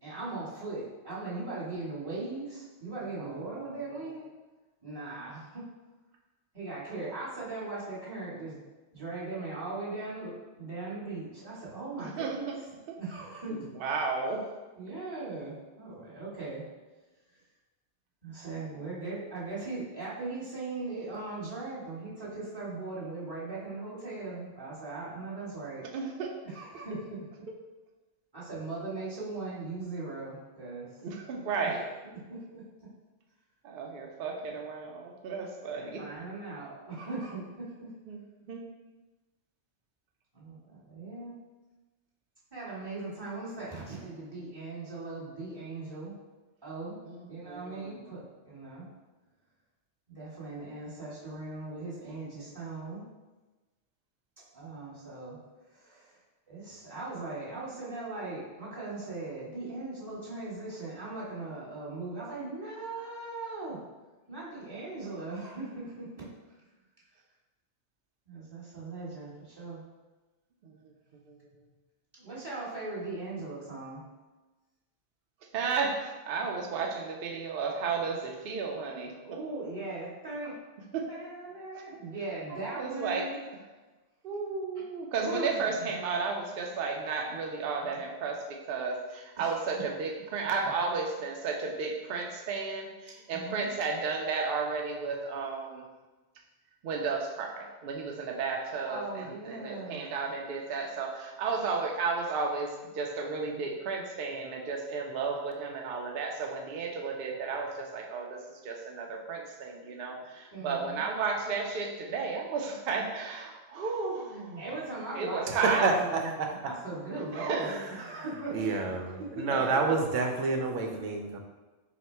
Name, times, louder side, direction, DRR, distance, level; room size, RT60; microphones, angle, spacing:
voice 1, 0.0-4.2 4.8-5.6 6.5-8.6 8.9-12.7 13.0-13.6 14.8-16.6 18.2-25.9 26.4-27.2 28.3-30.9 32.3-32.9 35.7-37.9 40.3-41.4 42.5-46.1 46.6-47.0 47.3-48.9 50.1-53.0 54.5-55.4 55.7-56.2 56.5-63.8 64.3-66.3 68.3-69.8 72.2-74.0 76.7-76.9 79.2-80.6 81.1-83.6 85.1-85.9 89.4-89.7 93.3-93.7 98.9-100.0 110.5-111.0 114.6-116.3 116.6-118.8 119.3-119.4, right 3 dB, 20° right, -9 dB, 1.2 m, -39 dB
voice 2, 3.2-4.0 12.0-12.6 13.5-14.5 25.9-26.4 31.0-31.9 33.6-36.0 38.1-38.2 38.5-38.7 47.1-48.2 70.6-70.7 71.2-71.4 75.5-79.1 80.9-81.1 82.5-83.4 84.2-95.8 96.8-114.6 115.1-115.9 117.4-117.7 119.5-119.8, right 4 dB, 60° right, 1 dB, 0.7 m, -33 dB
voice 3, 115.5-116.5 117.6-118.2 118.5-121.4, right 4 dB, 80° right, 3 dB, 0.9 m, -29 dB
4.0 x 2.1 x 4.3 m, 1.2 s
omnidirectional pair, 1.3 m